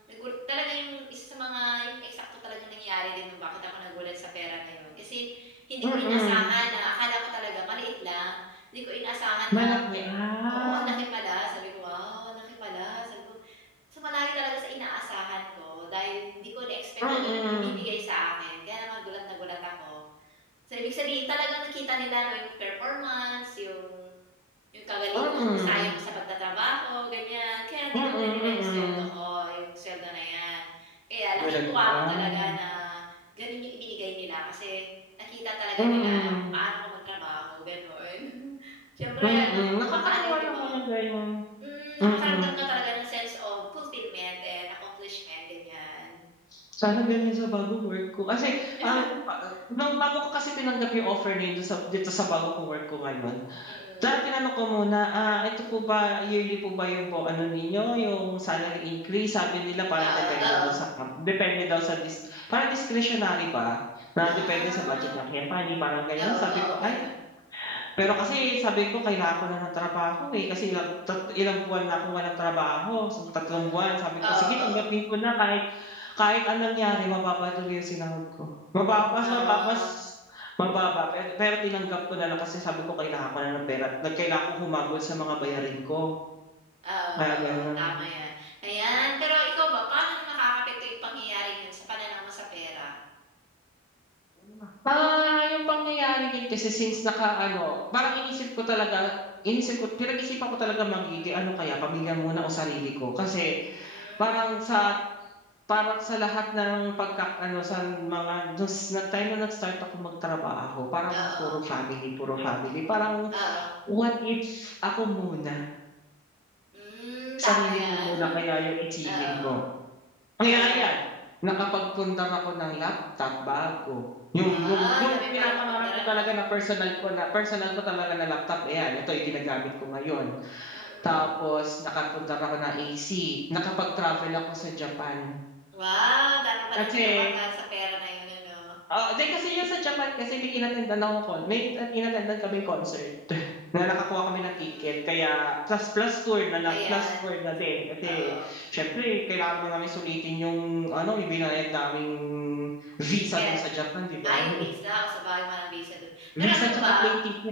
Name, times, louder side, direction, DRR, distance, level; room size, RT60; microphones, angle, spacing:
voice 1, 0.0-9.8 10.5-13.6 13.9-20.0 20.7-24.1 24.7-33.0 33.4-34.9 35.3-39.6 39.9-40.7 41.6-46.2 48.8-49.2 53.7-54.1 60.0-60.8 64.2-65.2 66.2-67.1 73.5-74.8 79.2-79.9 86.8-93.0 101.3-101.4 103.8-104.4 111.1-111.6 113.3-113.7 116.7-118.6 119.0-119.6 120.4-120.9 124.4-126.3 130.7-131.1 135.7-138.8 144.7-145.0 146.7-147.2 148.0-148.5 153.1-153.6 154.2-157.1, right 1 dB, 30° right, -4 dB, 3.9 m, -31 dB
voice 2, 5.8-6.5 9.5-10.9 17.0-17.8 25.1-25.9 27.9-29.1 31.4-32.5 35.8-36.5 39.2-41.4 42.0-42.5 46.5-60.7 61.0-67.0 67.5-74.2 74.6-86.2 87.2-87.9 94.5-99.2 99.4-104.9 105.7-115.7 117.4-119.6 120.4-121.0 121.4-122.9 123.2-124.0 124.3-135.4 136.7-137.3 138.9-154.6 156.4-156.7 157.0-157.3, left 1 dB, 20° left, -1 dB, 1.5 m, -28 dB
17.0 x 8.8 x 3.6 m, 1.0 s
head